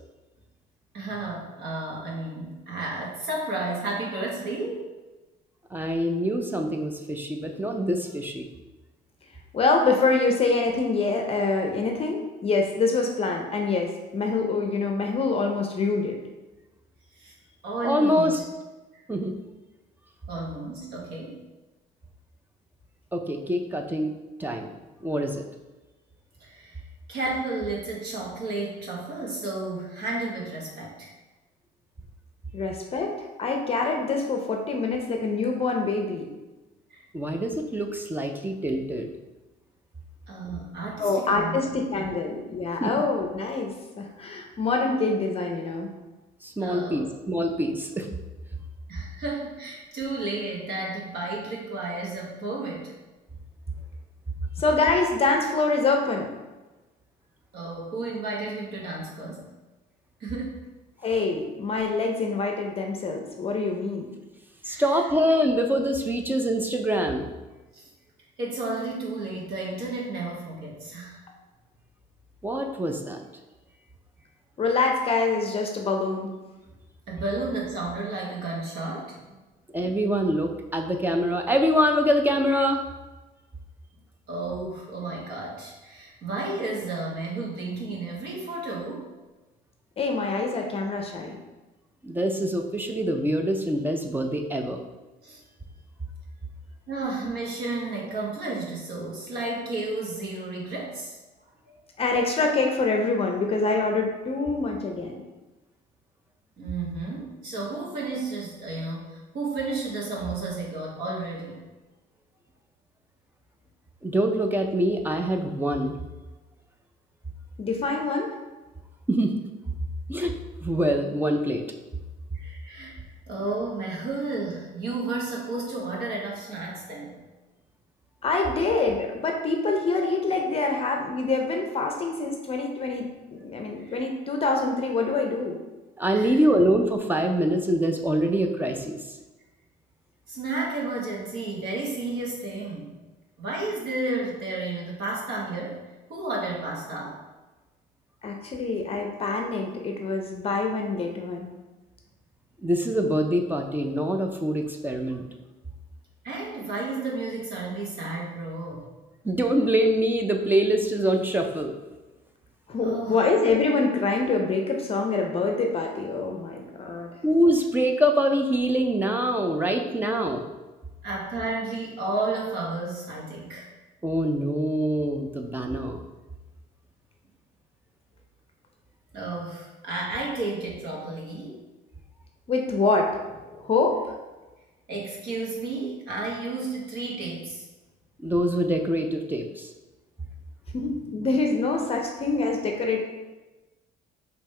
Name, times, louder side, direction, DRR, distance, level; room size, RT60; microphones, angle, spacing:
voice 1, 0.9-4.8 17.2-17.3 17.6-18.4 18.9-19.0 20.3-21.4 26.4-26.8 27.1-31.1 36.9-37.0 40.3-42.0 46.6-47.1 48.9-52.9 57.5-59.5 60.2-60.7 64.6-64.9 67.7-67.9 68.4-71.2 77.1-79.2 84.3-89.1 95.2-95.4 96.9-101.2 101.7-101.8 106.6-111.6 122.3-123.0 123.3-127.2 133.8-134.0 136.1-136.4 140.3-142.9 143.4-145.8 146.1-147.2 156.2-158.8 162.8-163.2 171.0-173.7 179.1-181.6 184.9-187.6, right 3 dB, 70° right, -3 dB, 1.4 m, -32 dB
voice 2, 5.7-8.5 17.8-18.4 19.1-19.3 23.1-24.1 24.4-24.7 25.0-25.5 37.1-39.1 42.8-42.9 46.4-48.1 64.6-67.3 72.4-73.2 79.7-82.8 92.0-94.8 114.0-116.0 119.1-119.3 120.1-120.3 120.6-121.6 136.0-139.2 152.6-155.2 159.2-161.8 167.2-170.5 174.0-176.0 188.2-189.7, equal, 10° right, 4 dB, 0.4 m, -24 dB
voice 3, 9.5-16.1 32.5-36.3 41.0-45.9 54.6-56.3 61.0-64.1 74.6-76.3 90.0-91.4 102.0-105.2 117.6-118.3 128.2-135.6 148.2-151.5 162.7-167.1 182.5-184.0 190.7-193.0, left 3 dB, 35° left, 3 dB, 0.6 m, -25 dB
5.3 x 2.9 x 3.2 m, 1.1 s
cardioid pair, 110°, 17 cm